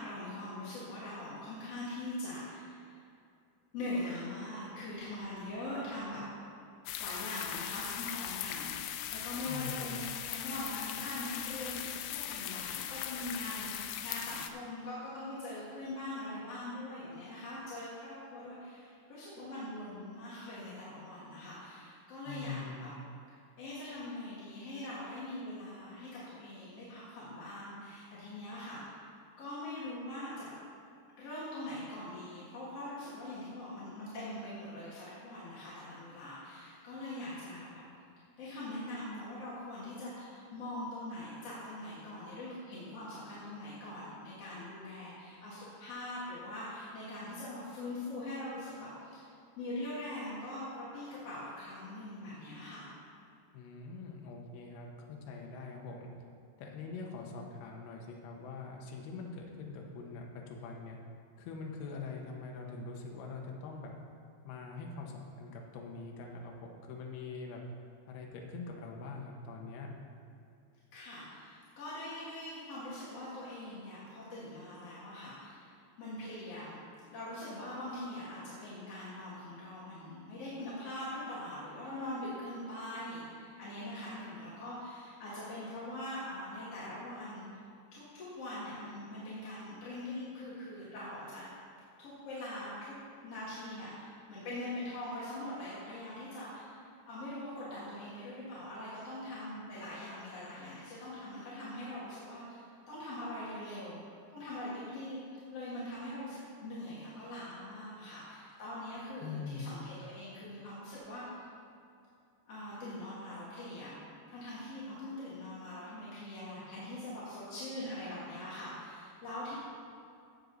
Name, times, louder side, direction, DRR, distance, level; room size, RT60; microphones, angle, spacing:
voice 1, 0.0-3.0 3.7-6.2 7.0-22.9 23.6-28.8 29.4-30.5 31.2-37.8 38.4-49.3 49.6-52.9 70.9-76.7 77.1-87.5 87.9-91.4 92.0-92.9 93.2-96.8 97.0-104.0 104.3-111.3 112.5-114.0 114.3-119.5, left 1 dB, 45° left, -8 dB, 2.2 m, -42 dB
sound 1, 6.9-14.5, left 11 dB, 90° left, 2.8 m, -39 dB
voice 2, 9.5-10.0 22.3-22.8 53.5-56.1 56.6-61.0 61.4-63.9 64.4-66.5 66.9-67.6 68.1-70.0 109.2-109.7, left 4 dB, 70° left, 0 dB, 2.9 m, -43 dB
15.5 x 7.7 x 4.0 m, 2.5 s
omnidirectional pair, 5.0 m